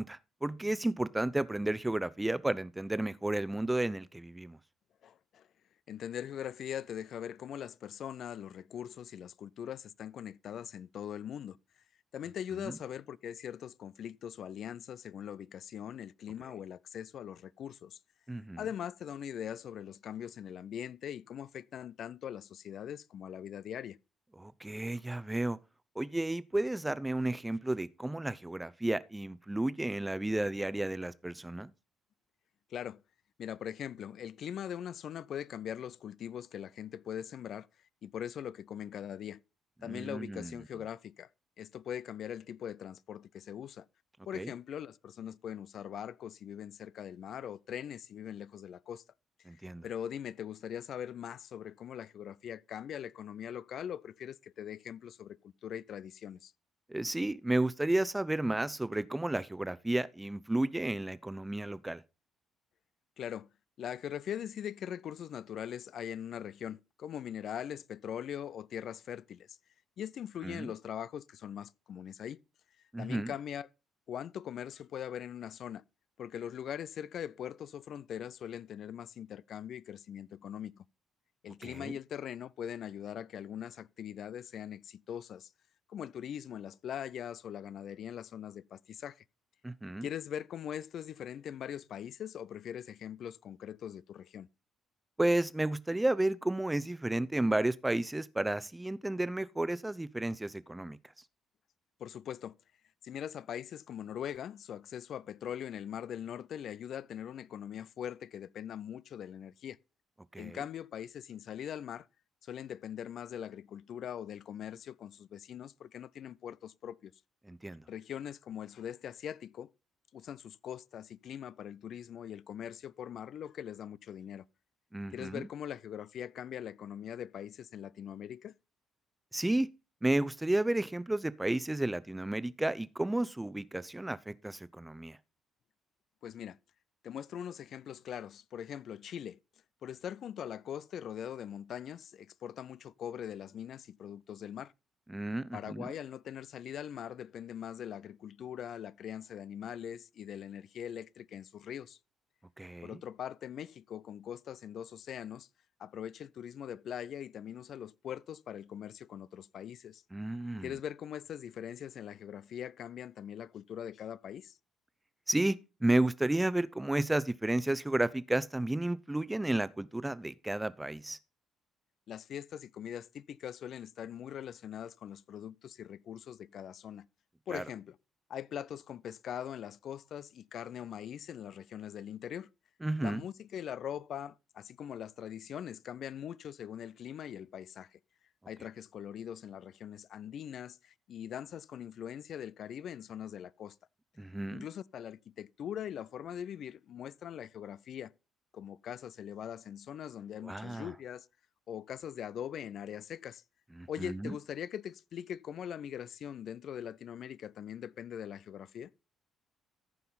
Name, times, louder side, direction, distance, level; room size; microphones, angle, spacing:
voice 1, 0.0-4.6 12.6-12.8 18.3-18.6 24.4-25.6 26.0-31.7 39.9-40.5 44.3-44.5 49.5-49.8 56.9-62.0 70.4-70.7 72.9-73.3 81.6-81.9 89.6-90.1 95.2-101.0 110.3-110.6 117.5-117.8 124.9-125.4 129.3-129.7 130.0-135.2 145.1-145.9 152.6-153.0 160.1-160.7 165.3-171.2 177.5-177.6 182.8-183.2 194.2-194.6 200.4-200.9 203.8-204.4, right 1 dB, 15° right, 0.7 m, -32 dB
voice 2, 5.0-5.5 5.9-11.6 12.1-18.0 18.6-24.0 32.7-33.0 33.4-37.7 38.0-39.4 39.8-41.3 41.6-43.9 44.3-49.0 49.5-56.5 63.2-63.5 63.8-69.6 70.0-72.4 73.0-73.7 74.1-75.8 76.2-80.8 81.4-85.5 85.9-89.2 90.0-94.5 102.0-102.5 103.0-109.8 110.4-112.1 112.4-117.1 117.9-119.7 120.1-124.4 125.1-128.5 136.2-136.6 137.0-139.4 139.8-144.7 145.5-152.0 152.8-155.5 155.8-160.0 160.6-164.6 172.1-177.1 177.5-178.0 178.3-182.5 183.0-188.0 188.5-193.8 194.5-198.1 198.5-201.3 201.7-203.4 203.9-208.9, left 9 dB, 60° left, 0.4 m, -42 dB
14.0 x 5.5 x 4.0 m
hypercardioid pair, 45°, 0 cm